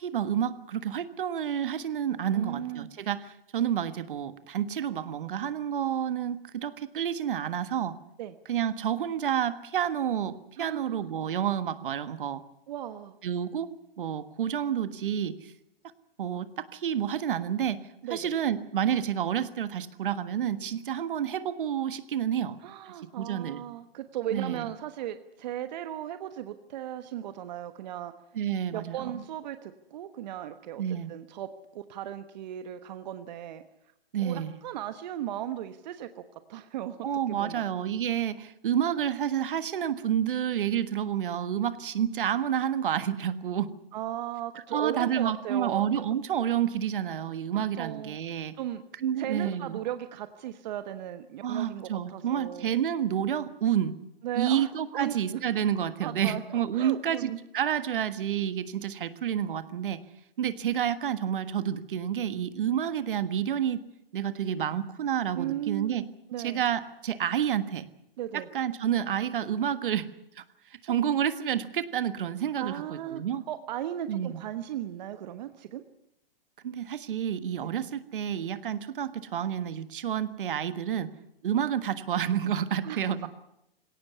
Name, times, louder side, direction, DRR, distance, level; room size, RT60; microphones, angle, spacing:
voice 1, 0.0-8.0 8.5-12.4 13.2-15.5 16.2-17.8 18.1-22.6 23.2-23.6 24.3-24.6 28.3-29.1 30.8-31.1 34.1-34.6 37.0-43.7 44.7-48.5 49.0-49.8 51.4-54.0 54.4-60.0 60.4-63.8 64.1-66.0 66.4-67.8 68.3-70.1 70.4-70.5 70.8-73.4 74.1-74.4 76.6-81.1 81.4-83.3, right 9 dB, 65° right, 12 dB, 1.6 m, -29 dB
voice 2, 2.3-2.9 8.2-8.3 10.6-11.1 12.7-13.2 18.0-18.3 22.6-28.1 28.7-30.8 31.1-33.6 34.2-36.2 36.5-37.7 43.9-46.0 47.8-48.8 49.2-52.7 54.2-55.4 56.0-57.4 65.3-66.6 68.2-68.5 72.6-75.8 77.6-77.7 82.8-83.3, right 11 dB, 50° right, 10 dB, 1.2 m, -37 dB
20.0 x 17.5 x 9.5 m, 0.82 s
hypercardioid pair, 130°, 29 cm